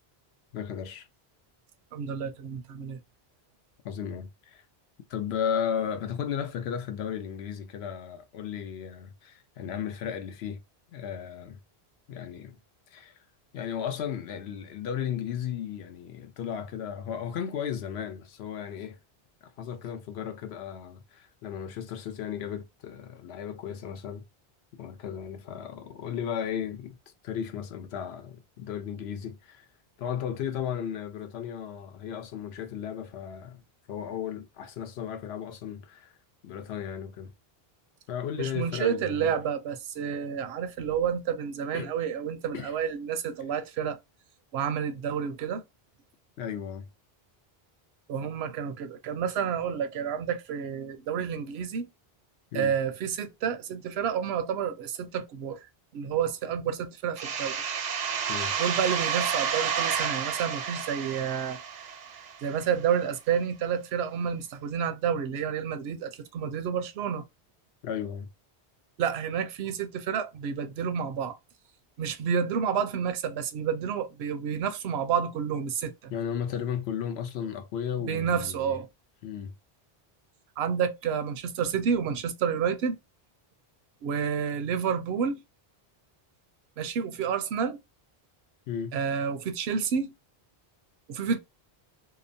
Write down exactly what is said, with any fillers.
Ne kadar الحمد لله تمام، انت عامل ايه؟ عظيم أوي. طب آه، ما تاخدني لفة كده في الدوري الإنجليزي كده. قول لي آه، يعني أهم الفرق اللي فيه. آه، يعني يعني هو أصلا ال- الدوري الإنجليزي يعني طلع كده. هو هو كان كويس زمان، بس هو يعني إيه، حصل كده انفجارة كده آه، لما مانشستر سيتي يعني جابت آه، لعيبة كويسة مثلا وهكذا. يعني فقول لي بقى إيه التاريخ مثلا بتاع الدوري الإنجليزي. طبعا انت قلت لي طبعا ان بريطانيا هي اصلا منشئة اللعبة، ف... فهو اول احسن ناس طبعا عارف يلعبوا اصلا بريطانيا يعني وكده. فقول لي مش يعني الفرق منشئة ال... اللعبة بس، آه، عارف اللي هو انت من زمان قوي، او انت من اوائل الناس اللي طلعت فرق وعملت دوري وكده. ايوه. وهم كانوا كده. كان مثلا اقول لك يعني عندك في الدوري الانجليزي مم. آه، في ستة ست فرق، هم يعتبر الستة الكبار، اللي هو س- اكبر ست فرق في الدوري. مم. دول بقى اللي بينافسوا على الدوري كل سنة. يعني مثلا ما فيش زي آه، زي مثلا الدوري الاسباني ثلاث فرق هم المستحوذين على الدوري، اللي هي ريال مدريد، اتلتيكو مدريد، وبرشلونة. ايوه. لا، هناك في ست فرق بيبدلوا مع بعض. مش بيبدلوا مع بعض في المكسب بس، بيبدلوا بي- بينافسوا مع بعض كلهم الستة. يعني هما تقريبا كلهم اصلا اقوياء بينافسوا ويعني. اه. مم. عندك آه، مانشستر سيتي ومانشستر يونايتد وليفربول، ماشي، وفي ارسنال، مم. آه وفي تشيلسي، وفي في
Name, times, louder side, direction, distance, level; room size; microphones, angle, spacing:
voice 1, 0.5-1.1 3.8-4.6 5.1-10.6 10.9-11.6 12.1-12.6 12.9-13.2 13.5-19.0 19.6-24.2 24.8-27.0 27.2-29.6 30.0-33.6 33.9-36.1 36.4-37.3 38.1-39.3 41.7-41.9 42.5-42.7 46.4-46.9 52.5-52.7 58.3-58.6 67.8-68.3 76.1-78.7 79.2-79.5 88.7-88.9, left 8 dB, 85° left, 0.8 m, -35 dB
voice 2, 1.9-3.0 38.4-44.0 44.5-45.6 48.1-51.8 52.5-55.6 55.9-57.6 58.6-61.6 62.4-67.2 69.0-71.4 72.0-76.1 78.0-78.9 80.6-83.0 84.0-85.4 86.8-87.8 88.9-90.1 91.1-91.4, right 7 dB, 85° right, 0.8 m, -29 dB
Sweep - Slight Effected C, 57.2-62.7, right 7 dB, 55° right, 0.5 m, -30 dB
2.9 x 2.0 x 2.5 m
omnidirectional pair, 1.0 m